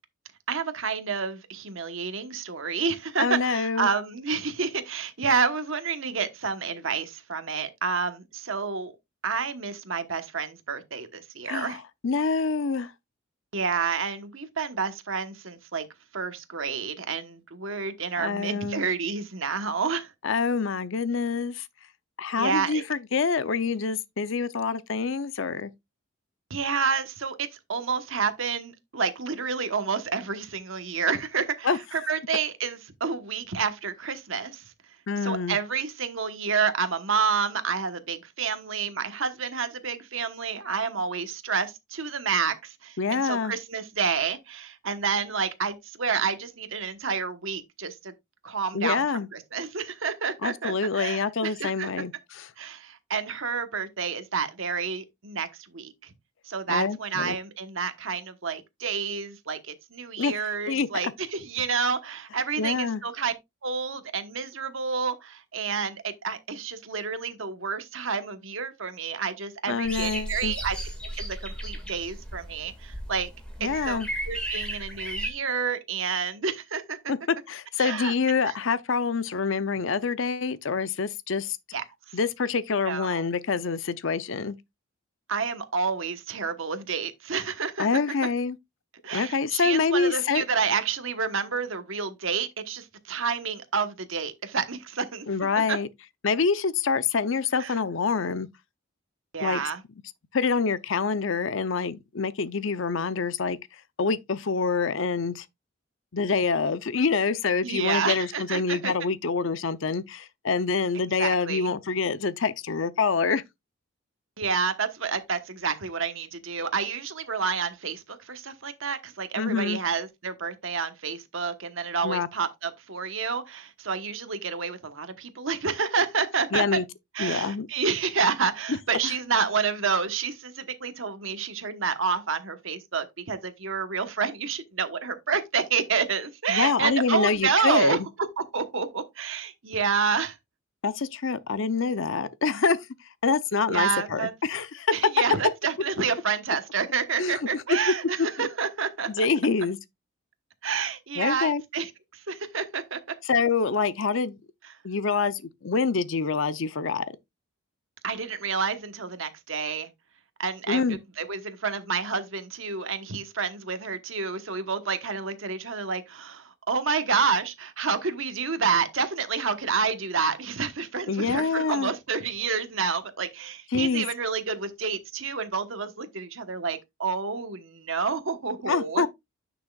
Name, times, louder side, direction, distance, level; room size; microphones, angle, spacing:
voice 1, 0.5-8.9 9.2-11.8 13.5-15.8 16.1-20.1 22.4-22.8 26.5-34.6 35.2-48.1 48.4-49.0 49.3-51.9 52.6-55.5 55.7-56.1 56.5-63.3 63.6-70.8 71.2-73.3 73.6-74.0 74.3-77.0 77.8-78.1 78.4-78.5 81.7-81.8 82.9-83.3 85.3-88.0 89.0-95.3 95.7-95.8 97.6-97.7 99.3-99.8 107.6-108.9 110.9-111.7 114.4-126.8 127.1-138.0 138.4-140.4 143.7-144.3 144.9-149.3 150.6-151.9 152.3-153.0 158.0-159.9 160.4-179.0, right 5 dB, 70° right, 1.1 m, -29 dB
voice 2, 3.2-3.9 11.5-12.9 18.2-18.9 20.2-21.6 22.2-25.7 31.6-31.8 35.1-35.6 43.0-43.5 48.7-49.3 50.4-52.5 56.7-57.4 60.2-60.9 62.6-63.0 69.7-70.6 73.6-74.1 77.1-81.6 82.1-84.6 87.8-88.6 89.1-90.4 95.3-95.9 96.2-98.5 99.4-99.6 100.3-103.6 104.0-105.4 106.1-113.4 119.4-119.8 122.0-122.3 126.5-126.8 127.2-127.7 129.0-129.1 136.5-138.0 140.8-142.8 143.2-144.9 147.2-147.8 148.4-148.5 149.1-149.8 151.2-151.6 153.3-154.4 154.8-157.0 160.7-161.0 171.1-171.9 173.7-174.1 178.7-179.1, left 5 dB, 65° left, 0.6 m, -26 dB
sound 1, 69.8-75.3, right 1 dB, 5° left, 1.9 m, -34 dB
10.0 x 6.2 x 2.4 m
head